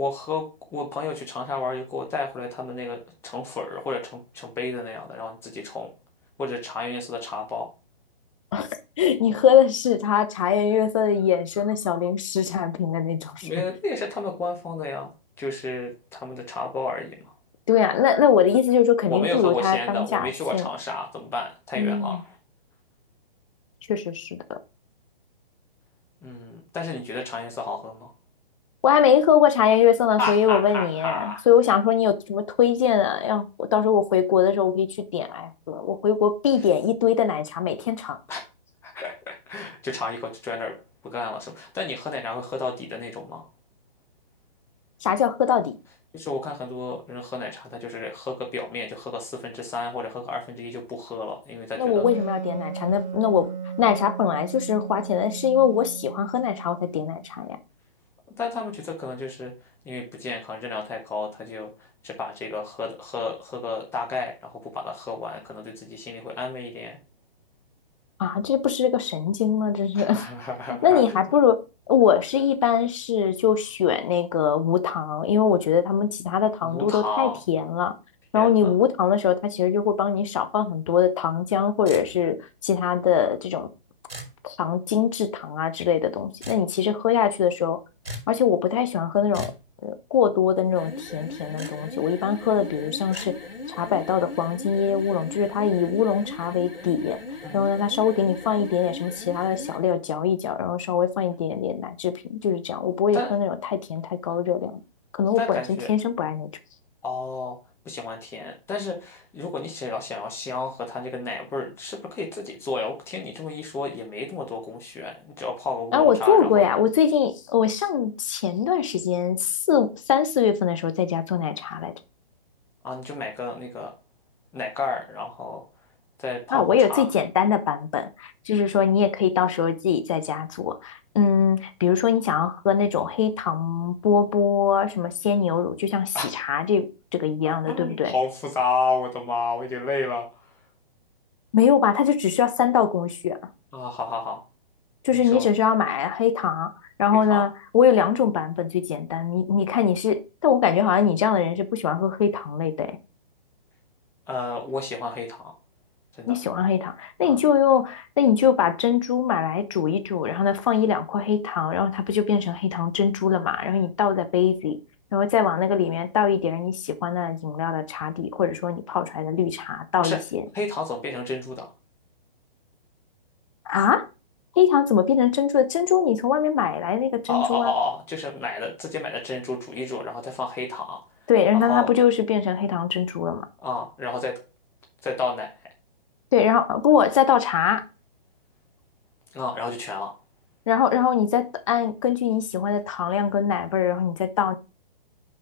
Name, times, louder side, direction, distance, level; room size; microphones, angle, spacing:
voice 1, 0.0-5.9 6.4-7.7 13.4-15.1 15.4-17.3 19.1-22.2 26.2-28.1 30.2-31.4 38.3-38.4 38.8-40.8 41.0-43.5 46.1-52.0 58.4-59.5 59.8-67.0 69.9-71.3 76.6-77.3 78.3-78.7 97.4-97.6 103.1-103.3 105.4-105.9 107.0-107.6 107.8-116.6 122.8-123.9 124.5-125.6 126.2-127.1 136.1-136.3 137.4-140.5 143.7-144.4 145.1-145.5 147.3-147.4 154.3-155.5 156.2-156.4 157.2-157.4 170.0-170.2 170.5-171.7 177.3-181.0 181.5-181.9 183.6-184.4 185.0-185.5 189.3-190.1, left 4 dB, 10° left, 0.9 m, -31 dB
voice 2, 9.0-13.5 17.7-20.7 21.8-22.2 23.9-24.6 28.8-38.2 45.0-45.8 51.8-53.5 53.8-57.6 68.2-70.2 70.8-71.6 71.9-77.9 78.3-83.7 84.4-87.8 88.3-89.5 89.8-93.4 93.7-97.2 97.5-104.8 105.2-105.6 105.9-106.5 115.9-121.9 126.5-138.1 141.5-143.4 145.0-146.7 147.0-153.0 156.3-164.8 165.1-170.4 173.7-174.1 174.6-177.7 181.3-183.5 186.3-187.8 190.7-194.6, left 8 dB, 35° left, 0.7 m, -22 dB
Wind instrument woodwind instrument, 52.0-57.4, right 6 dB, 50° right, 0.7 m, -35 dB
sound 1, 81.9-82.4 84.1-84.4 86.4-86.6 88.0-88.3 89.3-89.6 91.6-91.7 93.1-93.3, equal, 85° right, 2.6 m, -37 dB
sound 2, 90.6-99.9, left 3 dB, 75° left, 1.8 m, -38 dB
5.8 x 5.4 x 4.8 m
figure-of-eight pair, 130°, 29 cm